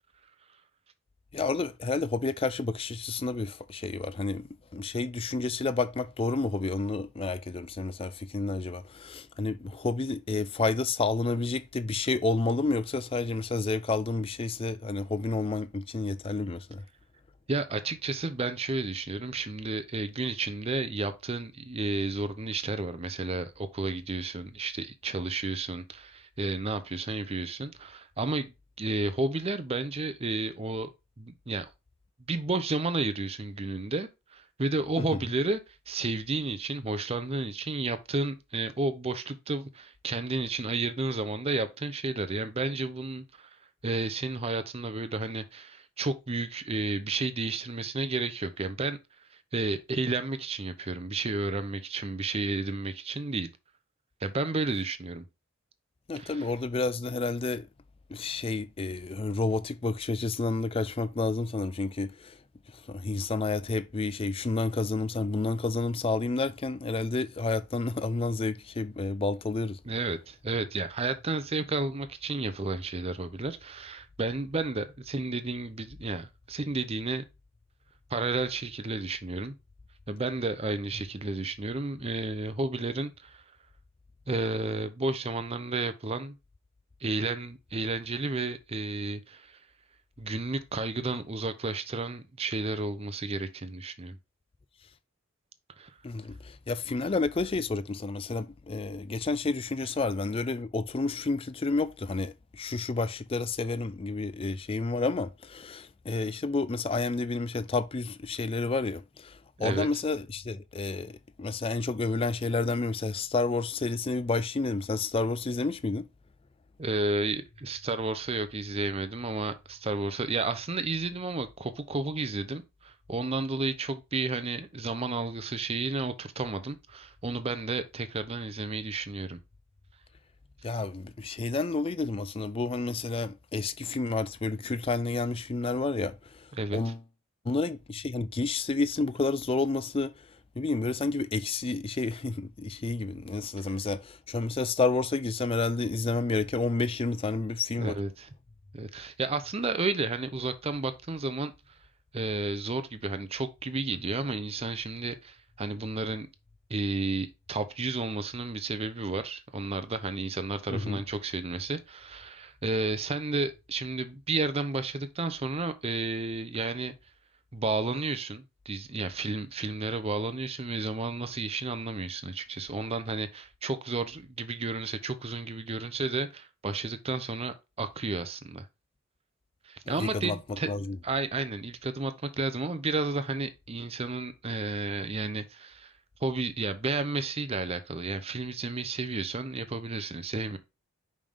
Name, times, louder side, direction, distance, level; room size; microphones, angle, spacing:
voice 1, 1.3-16.8 35.0-35.2 56.1-57.7 58.1-62.4 62.7-69.8 96.0-116.1 130.6-137.0 137.4-140.3 140.6-148.0 160.7-161.0 179.9-180.4 180.7-181.0, left 3 dB, 25° left, 0.4 m, -30 dB
voice 2, 17.5-28.5 28.8-30.9 31.2-31.7 32.3-35.6 35.9-43.5 43.8-49.0 49.3-53.5 54.2-55.2 56.1-56.5 69.9-77.2 78.1-79.5 80.1-83.4 84.3-86.3 87.0-89.6 90.2-94.2 95.8-95.9 109.6-109.9 116.8-129.4 136.6-136.9 147.8-148.3 148.7-151.5 152.1-156.3 156.7-166.9 167.5-178.7 179.7-180.7 181.0-185.9 186.2-190.6, right 3 dB, 30° right, 0.6 m, -32 dB
5.3 x 5.3 x 3.5 m
head